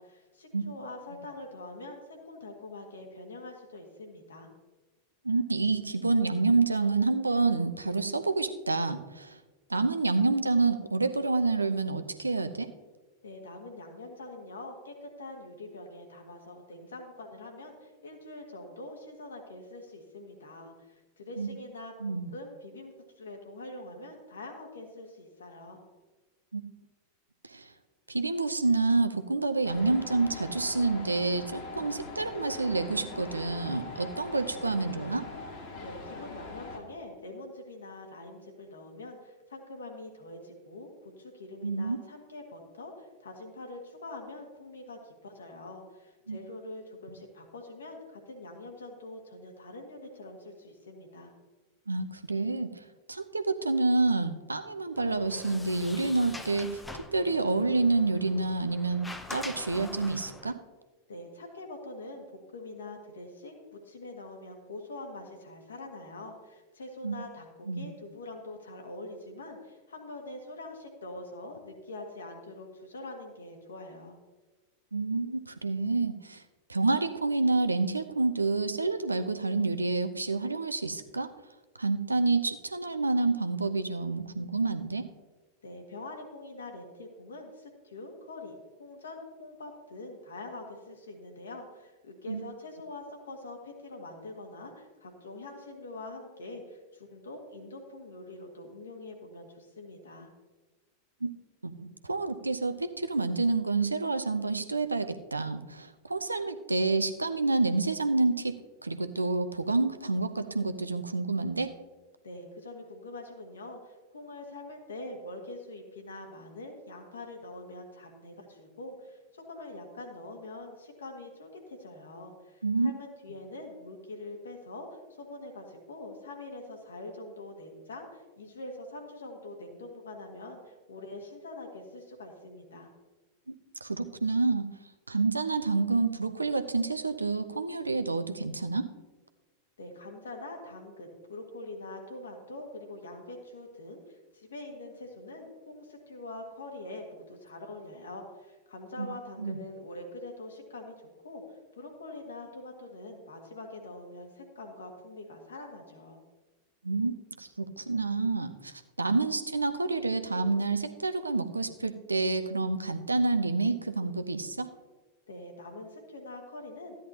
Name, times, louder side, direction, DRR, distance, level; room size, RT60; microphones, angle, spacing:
voice 1, 0.0-4.5 13.2-25.8 35.8-51.3 61.1-74.2 85.6-100.3 112.2-132.9 139.8-156.2 165.3-167.0, left 2 dB, 70° left, 2 dB, 1.8 m, -44 dB
voice 2, 5.2-9.4 9.7-12.7 21.4-21.5 22.0-22.3 26.5-26.6 27.5-27.6 28.1-35.3 41.6-42.0 46.3-46.4 51.9-52.7 53.1-56.8 57.1-60.6 67.0-67.2 67.7-67.9 74.9-76.4 76.7-81.3 81.8-85.1 92.3-92.4 101.2-101.3 101.6-108.5 108.8-111.7 122.6-122.9 133.5-133.6 133.8-134.7 135.1-138.9 149.0-149.1 149.4-149.6 156.8-164.7, right 3 dB, 80° right, 10 dB, 0.6 m, -28 dB
sound 1, 29.6-36.8, left 3 dB, 45° left, 1.7 m, -42 dB
Sliding door, 54.9-60.5, left 2 dB, 10° left, 0.7 m, -44 dB
13.5 x 10.0 x 2.9 m, 1.2 s
figure-of-eight pair, 90°, 0 cm